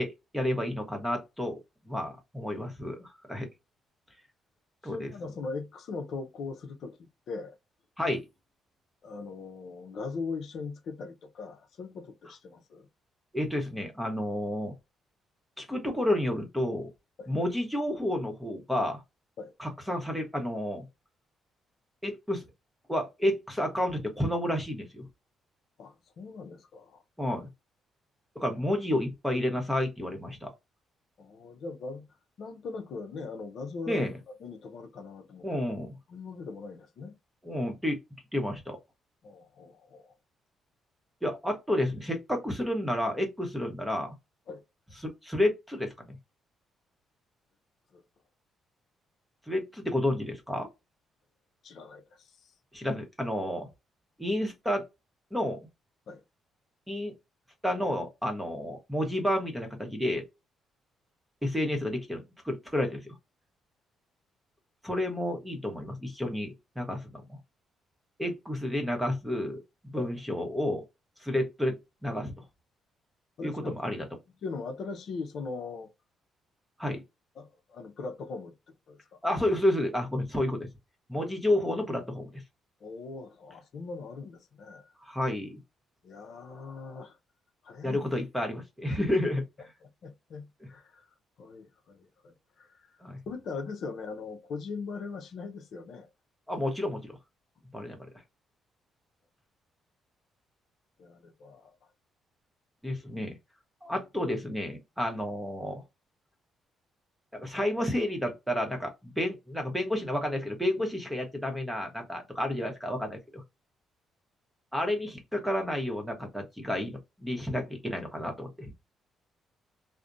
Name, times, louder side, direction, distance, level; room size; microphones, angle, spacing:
voice 1, 0.0-1.6 1.9-3.5 4.8-5.1 8.0-8.2 13.3-14.7 15.6-16.9 17.3-19.0 19.6-20.8 22.0-22.4 22.9-25.1 27.2-27.5 28.4-30.5 33.9-34.1 35.4-36.0 37.4-38.0 38.3-38.8 41.2-44.1 45.0-46.2 49.5-50.7 52.7-53.7 54.2-54.8 55.3-55.6 56.9-57.1 57.6-60.2 61.4-63.1 64.8-67.4 68.2-69.6 69.9-70.8 71.2-71.7 72.0-72.4 73.4-74.0 76.8-77.0 79.2-80.7 81.1-82.4 85.0-85.6 87.8-89.4 93.0-93.2 96.5-97.2 97.7-98.1 102.8-103.4 103.8-105.8 107.3-113.4 114.7-118.7, left 1 dB, 5° right, 0.8 m, -30 dB
voice 2, 4.8-7.0 7.3-7.5 9.0-12.9 17.2-17.3 19.4-19.5 25.8-27.0 31.2-32.0 32.4-34.1 34.4-35.6 36.1-37.1 39.2-40.1 44.5-44.6 47.9-48.0 51.6-52.5 56.1-56.2 69.9-70.1 71.3-71.4 73.4-74.0 74.4-75.9 77.4-78.5 78.9-79.2 81.1-81.3 82.8-84.9 86.0-87.2 87.6-88.0 88.9-89.0 89.8-91.1 91.4-92.9 93.3-96.1 101.0-101.7, left 4 dB, 65° left, 0.5 m, -40 dB
2.4 x 2.1 x 2.5 m
cardioid pair, 90°, 0 cm